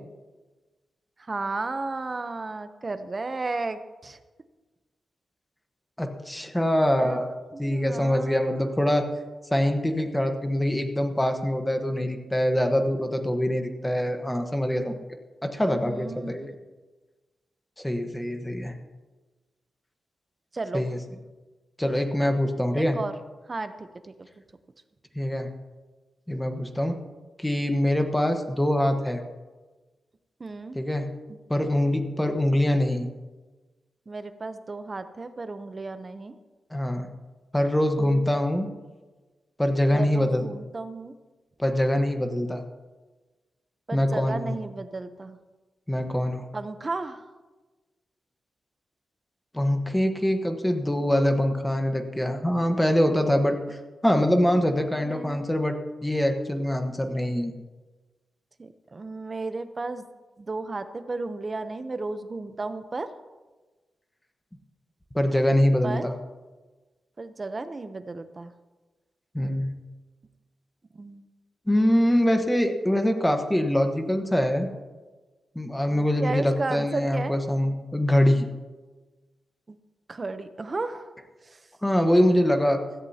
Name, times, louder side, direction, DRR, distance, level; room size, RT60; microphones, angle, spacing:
voice 1, 1.2-4.2 7.0-7.2 7.5-8.7 15.8-16.6 20.5-20.9 22.7-23.1 23.5-24.1 30.4-30.8 32.2-32.3 34.1-36.4 38.0-38.2 39.9-41.1 43.9-45.4 46.5-47.3 54.9-55.4 58.6-60.0 60.4-63.1 65.8-66.1 67.2-68.5 70.9-71.3 75.9-77.3 79.7-79.8 80.1-81.1 81.4-81.6, right 3 dB, 30° right, 10 dB, 0.7 m, -34 dB
voice 2, 6.0-7.3 7.6-9.1 9.5-14.9 15.4-16.5 17.8-18.7 20.7-21.0 21.8-23.0 25.1-25.5 26.3-26.9 27.4-29.2 30.7-31.1 31.5-33.1 36.7-37.1 37.5-38.7 39.6-40.5 41.6-42.6 43.9-44.6 45.9-46.4 49.5-55.8 56.0-57.5 65.1-66.1 69.3-69.7 71.7-74.7 75.5-78.5 81.8-82.8, left 1 dB, 10° left, 5 dB, 1.2 m, -24 dB
16.0 x 14.5 x 2.9 m, 1.3 s
wide cardioid pair, 125°, 0 cm